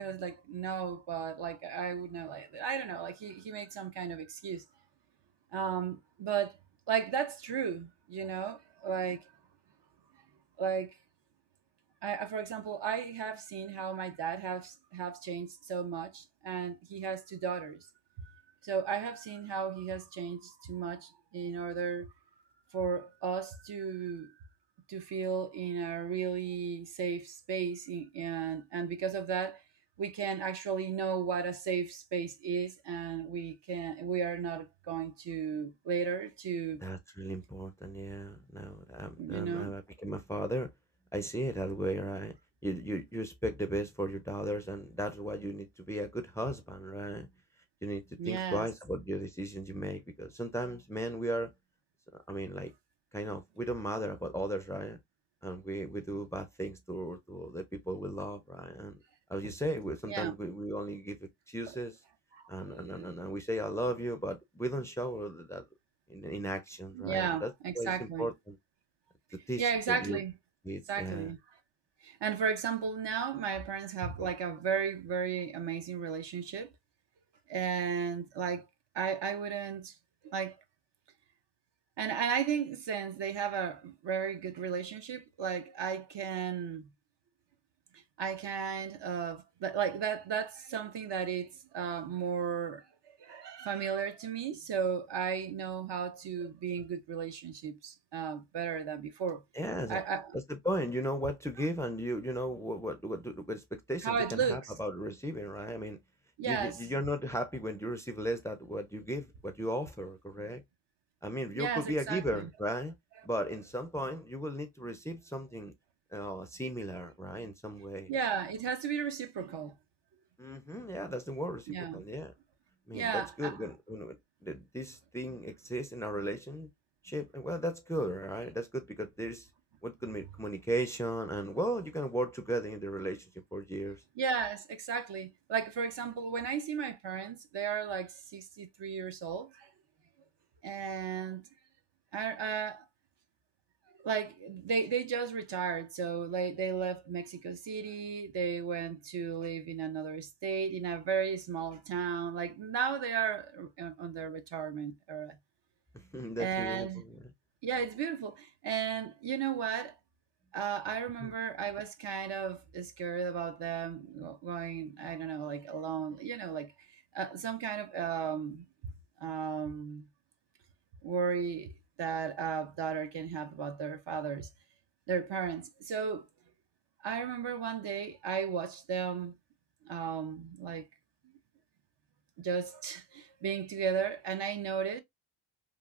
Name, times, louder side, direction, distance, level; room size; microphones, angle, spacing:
voice 1, 0.0-4.6 5.5-6.6 6.9-9.2 10.6-10.9 12.0-17.9 18.6-22.1 22.7-24.3 24.9-29.6 30.0-36.8 39.2-39.7 48.2-48.7 60.0-60.3 61.7-61.8 62.3-63.1 66.9-68.3 69.6-70.3 70.9-71.4 72.0-76.7 77.5-78.7 78.9-79.9 80.2-80.6 82.0-86.8 88.2-92.8 93.2-99.4 99.9-100.3 104.0-104.7 106.4-106.8 111.6-112.5 118.1-119.8 121.7-122.0 122.9-123.6 134.2-139.7 140.6-141.4 142.1-142.8 144.0-155.4 156.4-157.0 157.6-160.0 160.5-166.7 167.1-168.6 169.2-170.0 171.0-171.7 172.0-174.5 175.1-176.3 177.0-179.3 179.8-180.8 182.4-185.0, right 7 dB, 60° right, 0.7 m, -35 dB
voice 2, 36.8-40.7 41.1-42.3 42.6-47.3 47.8-51.5 52.3-52.7 53.1-55.0 55.4-59.0 59.3-62.0 62.5-65.6 66.1-68.6 69.5-70.2 70.6-71.3 99.5-100.0 100.3-106.0 106.4-110.6 111.2-112.9 113.2-115.7 116.1-118.1 120.4-122.3 122.9-126.7 127.0-129.5 129.8-134.0 155.9-157.3 161.2-161.3, right 1 dB, 5° left, 0.5 m, -36 dB
3.1 x 2.3 x 2.4 m
cardioid pair, 80°, 48 cm